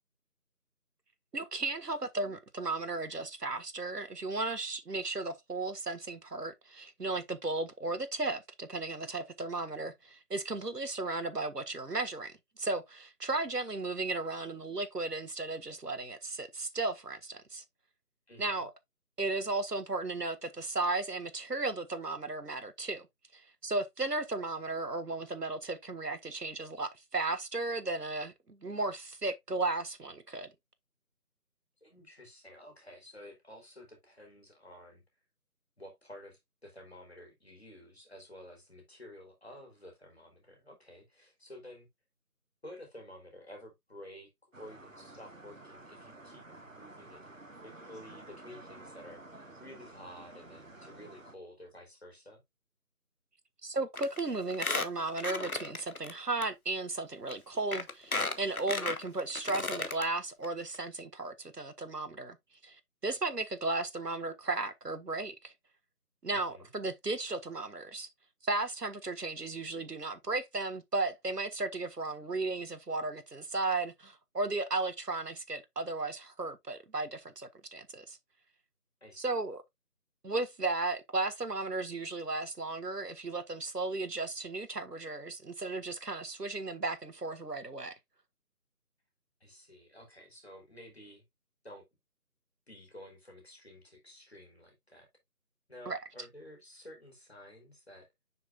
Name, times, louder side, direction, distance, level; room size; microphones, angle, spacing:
voice 1, 1.3-17.6 18.4-18.7 19.2-23.1 23.3-30.5 53.6-62.4 62.6-65.5 66.2-68.1 68.4-78.2 79.2-79.6 80.2-87.9 95.8-96.0, right 3 dB, 85° right, 1.6 m, -35 dB
voice 2, 18.3-18.7 31.8-35.0 35.8-41.9 42.6-47.2 47.6-52.4 66.3-66.7 79.0-79.4 89.4-91.2 91.6-91.8 92.7-95.1 95.7-98.1, left 1 dB, 40° left, 3.3 m, -52 dB
sound 1, 44.5-51.3, right 2 dB, 55° right, 1.3 m, -51 dB
Squeak, 54.0-54.2 54.5-56.1 56.4-56.5 57.3-57.4 57.7-60.0 60.4-60.5 60.7-60.8, left 3 dB, 65° left, 1.3 m, -34 dB
7.4 x 6.1 x 2.4 m
figure-of-eight pair, 175°, 47 cm